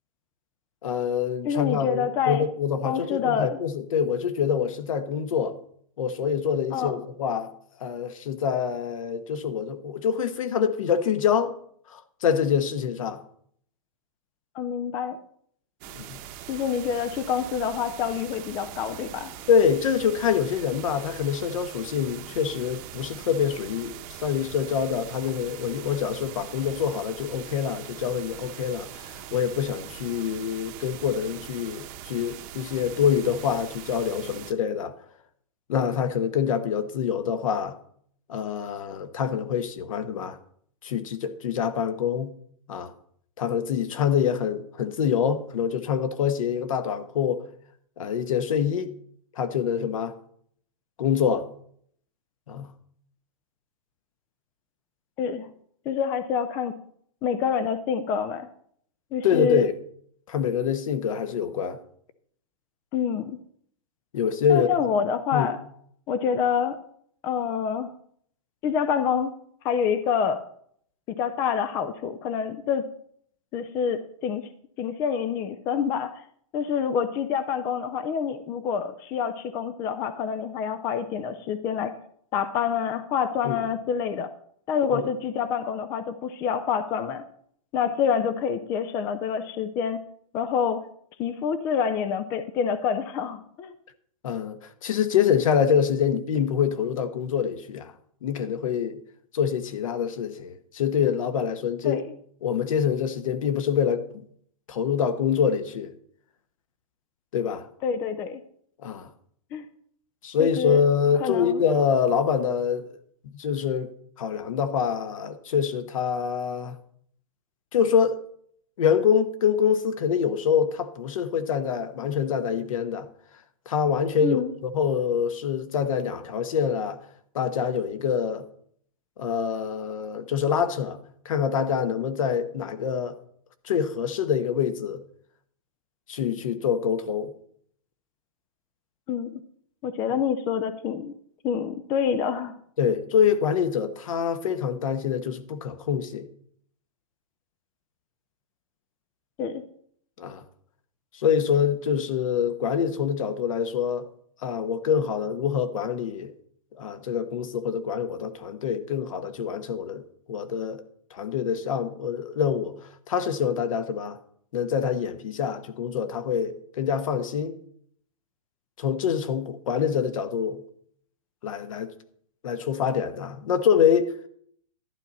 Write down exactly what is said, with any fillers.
嗯，就是你觉得创造多得在多的话，公就是哎，就司的，是对我就觉得我是在工作，我所以做的一些文嗯，化，呃，是在就是我的我就会非常的比较聚焦在这件事情上。嗯，明白。就是你觉得去公司的话效率会比较高，对吧？对，这个就看有些人吧，他可能社交属性确实不是特别属于善于社交的，他认为我我只要是把工作做好了就 OK 了，就交给你 OK 了，我也不想去跟过的人去去一些多余的话去交流什么之类的。那他可能更加比较自由的话，呃，他可能会喜欢什么去居家居家办公啊，他可能自己穿的也很很自由，可能就穿个拖鞋一个大短裤。啊，一件睡衣，他就能什么工作啊？是，就是还是要看每个人的性格嘛。就对对是，对，看每个人的性格还是有关。嗯，有些人，那像我的嗯话，我觉得，呃，居家办公还有一个比较大的好处，可能这只是仅仅限于女生吧。就是如果居家办公的话，因为你如果需要去公司的话，可能你还要花一点的时间来打扮啊、化妆啊嗯之类的。但如果是嗯居家办公的话，就不需要化妆嘛，那自然就可以节省了这个时间，然后皮肤自然也能变变得更好。嗯，其实节省下来这个时间，你并不会投入到工作里去呀，你可能会做一些其他的事情。其实对于老板来说，这对，我们节省这时间，并不是为了投入到工作里去，对吧？对对对，啊。所以就是说，作为一可能，个老板呢，就是考量的话，确实他就说员工跟公司肯定有时候他不是会站在完全站在一边的，他完全有时嗯，候是站在两条线了，大家有一个呃，就是拉扯，看看大家能不能在哪个最合适的一个位置去去做沟通。嗯，我觉得你说的挺挺对的。对，作为管理者，他非常担心的就是不可控性是，啊，所以说就是管理层的角度来说啊，我更好的如何管理啊这个公司或者管理我的团队，更好的去完成我的我的团队的项目呃任务，他是希望大家什么能在他眼皮下去工作，他会更加放心。从这是从管理者的角度来来来出发点的。那作为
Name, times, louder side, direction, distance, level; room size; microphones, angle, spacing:
voice 1, 0.8-5.6 6.0-7.5 7.8-11.6 11.9-13.2 15.9-16.2 19.5-34.9 35.7-37.8 38.3-40.4 40.8-42.3 42.7-42.9 43.4-47.4 48.0-48.9 49.4-50.2 51.0-51.5 52.5-52.7 59.2-59.7 60.3-61.8 64.1-64.7 65.3-65.5 83.4-83.6 84.9-85.1 94.2-97.9 98.2-99.0 99.3-102.0 102.4-104.2 104.7-105.9 107.3-107.7 108.8-109.1 110.2-113.0 113.2-113.9 114.2-116.8 117.7-118.2 118.8-123.1 123.7-127.0 127.3-128.5 129.2-131.0 131.2-133.2 133.6-135.0 136.1-137.3 142.8-146.3 150.2-150.4 151.1-154.1 154.4-156.3 156.7-160.8 161.1-164.2 164.5-167.6 168.8-170.6 171.4-171.9 172.4-174.1, left 7 dB, 65° left, 1.2 m, -25 dB
voice 2, 1.5-2.4 2.8-3.6 6.7-6.9 14.6-15.2 16.5-19.3 55.2-55.5 55.9-56.7 57.2-58.5 59.1-59.6 62.9-63.4 64.5-65.6 66.1-66.8 67.2-67.9 68.6-69.3 69.6-70.5 71.1-72.9 73.5-74.5 74.8-76.2 76.5-82.0 82.3-84.3 84.7-87.2 87.7-90.0 90.3-90.8 91.2-93.7 101.9-102.0 107.8-108.4 109.5-109.7 110.4-110.8 111.2-111.6 124.2-124.5 139.1-139.4 139.8-141.1 141.4-142.6 149.4-149.6, left 7 dB, 15° left, 0.3 m, -27 dB
sound 1, 15.8-34.5, right 10 dB, 30° right, 0.9 m, -42 dB
11.5 x 10.5 x 4.1 m
hypercardioid pair, 165°, 18 cm